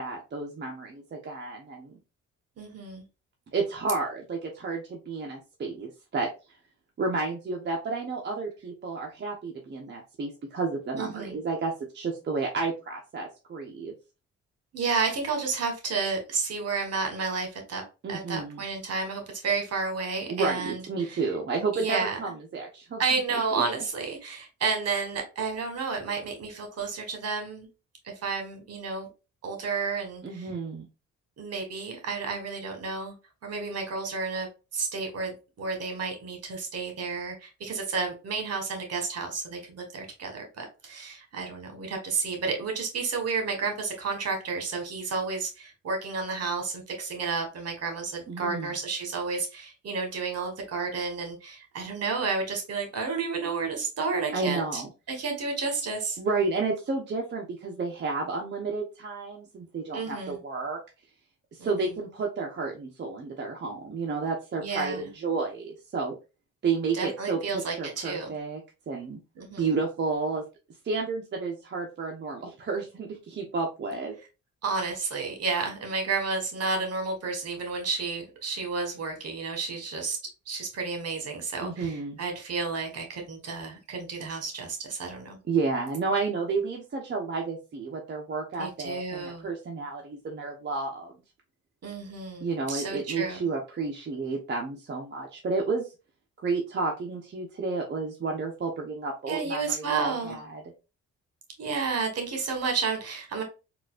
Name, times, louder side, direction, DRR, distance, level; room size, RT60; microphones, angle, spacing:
voice 1, 0.0-2.0 3.5-6.3 7.0-13.9 18.0-18.6 20.3-23.0 23.5-23.6 30.2-30.8 48.3-48.8 54.3-54.9 56.2-60.8 61.6-66.2 66.6-68.6 68.9-69.2 69.6-70.4 70.8-74.1 81.6-82.2 85.5-91.2 92.4-95.9 96.4-100.6, right 4 dB, 35° right, 0 dB, 0.7 m, -31 dB
voice 2, 2.6-3.0 11.0-11.4 14.7-17.8 18.1-21.2 21.7-22.2 23.0-27.7 28.0-29.1 29.4-30.5 31.4-33.1 33.4-54.8 55.1-56.2 59.9-60.4 61.6-61.9 64.6-65.1 66.9-68.3 69.3-69.7 74.6-80.2 80.5-85.4 88.6-89.5 91.8-93.5 99.3-100.4 101.6-103.4, right 4 dB, 55° right, 4 dB, 1.3 m, -31 dB
3.9 x 2.5 x 2.3 m, 0.30 s
cardioid pair, 90°, 30 cm